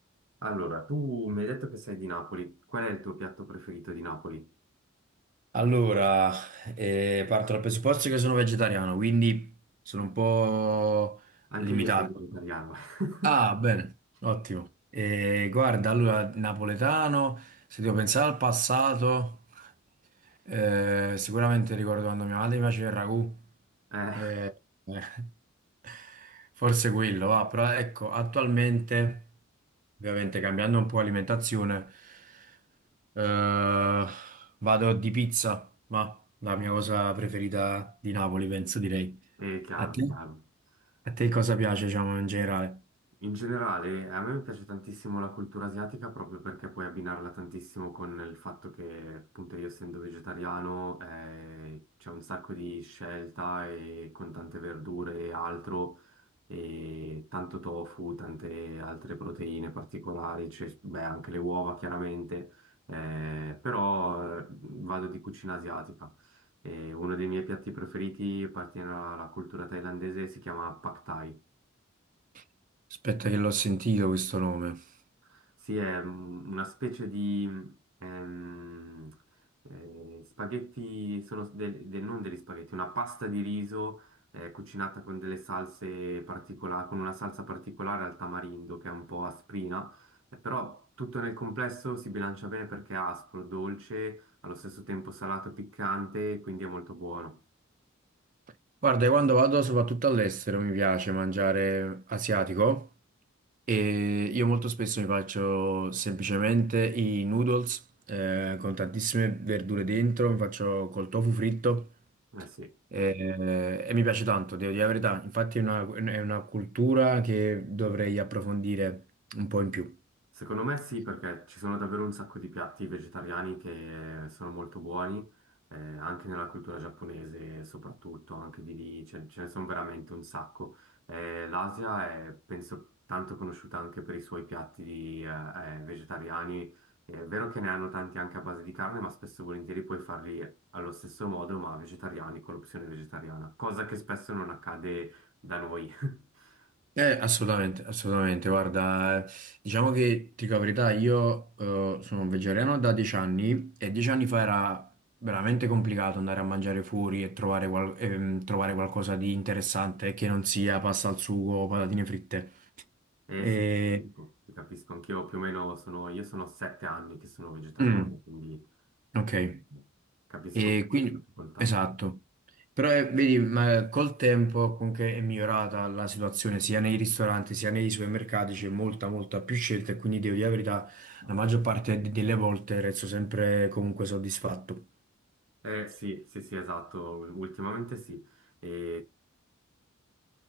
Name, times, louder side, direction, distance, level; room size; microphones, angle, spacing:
voice 1, 0.4-4.5 11.5-13.4 23.9-24.3 39.4-40.4 43.2-56.0 56.5-66.1 66.6-71.4 75.3-79.2 79.6-97.4 112.3-112.7 120.3-125.3 125.7-136.8 137.1-146.7 163.3-163.6 164.0-168.7 169.4-169.8 170.3-170.8 171.1-171.7 181.2-181.3 185.6-188.3 188.6-189.0, right 1 dB, 85° right, 1.1 m, -37 dB
voice 2, 5.5-9.5 9.9-11.2 11.6-12.1 13.2-13.9 14.2-19.7 20.5-23.4 24.2-24.5 24.9-25.3 25.8-29.2 30.0-32.5 33.2-39.2 39.8-40.1 41.1-42.8 73.0-74.8 98.8-102.9 103.7-107.8 108.1-111.9 112.9-119.0 119.3-120.0 147.0-154.9 155.2-162.5 163.4-164.1 167.8-168.2 169.1-169.6 170.5-171.2 171.6-172.2 172.8-184.8, right 4 dB, 40° right, 0.5 m, -28 dB
4.3 x 3.5 x 2.7 m
head